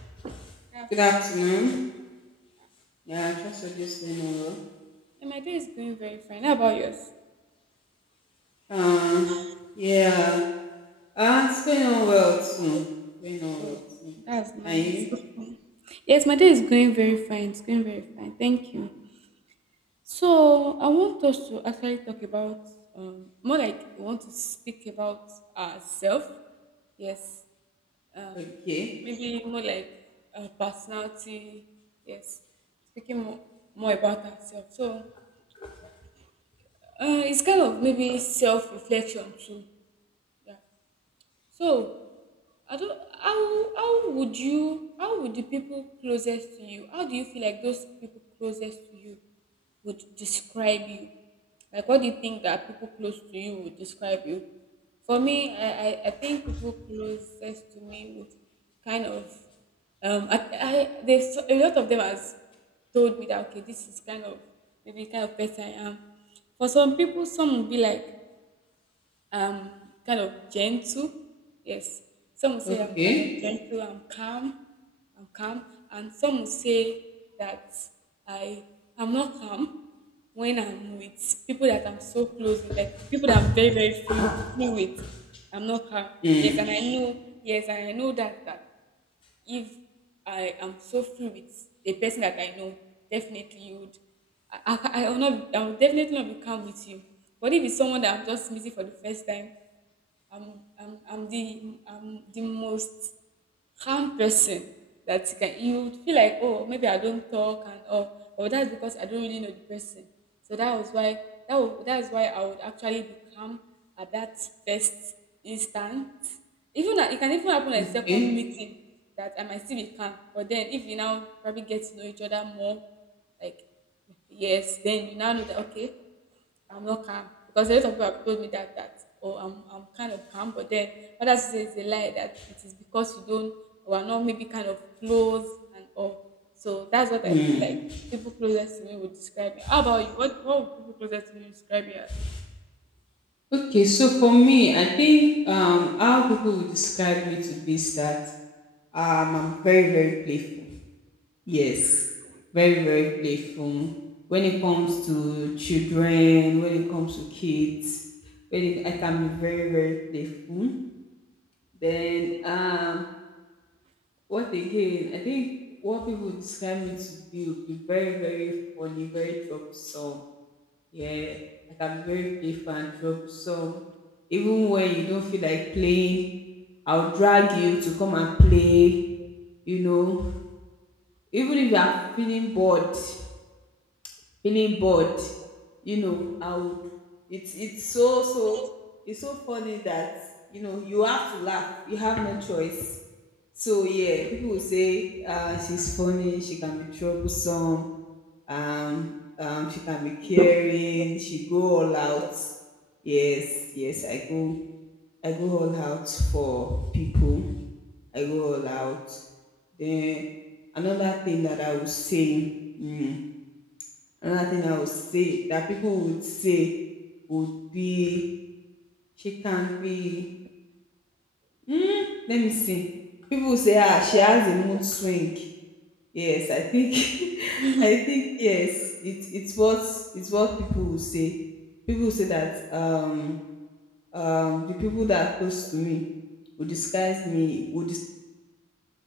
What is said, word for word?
Good afternoon. Yeah, I trust you're just doing well. And my day is going very fine. How about yours? Um, yeah. Uh, it's going on well too. Going on well too. That's And nice. you? Yes, my day is going very fine. It's going very fine. Thank you. So I want us to actually talk about um, more like we want to speak about ourselves. Yes. Um, Okay. maybe more like uh, personality. Yes. Speaking more, more about ourselves. So uh, it's kind of maybe self reflection too. Yeah. So I don't how how would you how would the people closest to you how do you feel like those people closest to you would describe you? Like what do you think that people close to you would describe you? For me, I, I, I think people closest to me would kind of um I, I there's so- a lot of them has told me that okay this is kind of maybe kind of person I am. For some people, some would be like um kind of gentle. Yes. Some will say I'm kind of Okay. gentle, I'm calm, I'm calm. And some will say that I am not calm when I'm with people that I'm so close with, like people that I'm very, very free, free with. I'm not calm. Yes, and I know, yes, and I know that that if I am so free with a person that I know, definitely you would. I, I, I will not. I will definitely not be calm with you. But if it's someone that I'm just meeting for the first time, I'm, I'm, I'm the I'm the most calm person that you can. You would feel like oh maybe I don't talk and all, but that's because I don't really know the person. So that was why that was, that's why I would actually be calm at that first instant. Even that it can even happen at second Okay. meeting that I might still be calm. But then if you now probably get to know each other more, like yes, then you now know that okay, I'm not calm because a lot of people have told me that that oh I'm I'm kind of calm, but then others say it's a lie that it is because you don't or are not maybe kind of close and all. So that's what I feel like people closest to me would describe me. How about you? What what would people closest to me describe you as? Okay, so for me, I think um, how people would describe me to be is that um, I'm very, very playful. Yes, very, very playful. When it comes to children, when it comes to kids, when it, I can be very, very playful. Then, um, what again? I think what people describe me to be would be very, very funny, very troublesome. Yeah, I can be very playful and troublesome. Even when you don't feel like playing, I'll drag you to come and play. You know, even if you are feeling bored, feeling bored, you know, I would. It's it's so so it's so funny that you know you have to laugh. You have no choice. So yeah, people will say uh, she's funny. She can be troublesome. Um, um, she can be caring. She go all out. Yes, yes, I go. I go all out for people. I go all out. Then another thing that I would say. mm, Another thing I would say that people would say would be she can be. Mm, let me see. People will say ah she has a mood swing. Yes, I think I think yes. It's it's what it's what people will say. People will say that um um the people that are close to me would disguise me would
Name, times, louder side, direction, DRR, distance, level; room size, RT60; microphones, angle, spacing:
voice 1, 0.9-1.8 3.1-4.6 8.7-9.5 9.8-10.6 11.2-12.9 13.2-14.1 14.6-15.1 28.3-29.0 35.6-35.7 72.7-73.4 83.3-83.4 84.1-84.3 86.2-86.6 117.8-118.3 137.2-137.7 142.3-142.4 143.5-148.3 148.9-150.7 151.5-152.0 152.5-154.0 154.3-158.0 158.5-160.8 161.8-163.1 164.3-165.6 165.8-170.2 170.9-171.4 171.8-173.8 174.3-176.4 176.9-179.0 179.7-180.3 181.3-183.2 184.4-185.3 185.9-186.8 187.3-188.6 189.1-190.1 190.5-192.8 193.6-197.9 198.5-199.1 199.4-202.5 203.1-203.5 203.7-204.6 205.2-207.5 208.1-209.2 209.8-210.3 210.7-213.2 214.2-216.8 217.3-218.3 219.2-220.3 221.7-222.9 223.3-225.5 226.1-231.4 231.9-233.4 234.1-236.1 236.6-238.0, left 2 dB, 25° left, 2 dB, 0.6 m, -24 dB
voice 2, 5.2-6.9 9.2-9.4 13.6-13.8 14.3-15.6 15.9-18.9 20.1-22.6 22.9-25.2 25.6-26.3 27.0-27.2 28.1-28.5 29.0-29.9 30.3-31.6 32.1-32.2 33.1-33.4 33.8-35.0 37.0-39.6 40.5-40.6 41.6-41.9 42.7-47.8 48.4-49.2 49.8-51.1 51.7-52.6 53.0-54.4 55.1-58.3 58.9-59.3 60.0-62.2 62.9-63.8 64.1-64.4 64.9-66.0 66.6-68.0 69.3-71.1 71.7-71.9 72.4-74.5 75.2-75.6 75.9-77.0 77.4-77.6 78.3-78.6 79.0-79.7 80.4-84.3 84.6-84.9 85.5-86.1 86.4-87.2 87.4-88.6 89.5-89.7 90.3-91.4 91.8-92.8 93.1-93.9 94.5-97.0 97.4-99.5 100.3-102.9 103.8-104.7 105.1-108.1 108.4-110.0 110.5-111.2 111.5-113.1 113.4-113.6 114.0-114.3 114.7-114.9 115.4-116.1 116.7-118.7 119.2-122.8 123.4-123.5 124.3-125.9 126.7-127.3 127.6-128.9 129.2-130.9 131.2-132.3 132.6-133.5 133.9-136.2 136.6-137.7 138.1-139.1 139.4-142.1 146.1-146.2 188.5-188.7 200.2-200.6 224.1-224.4 227.6-228.0, right 4 dB, 30° right, 14 dB, 0.3 m, -27 dB
11.5 x 5.4 x 3.5 m, 1.3 s
head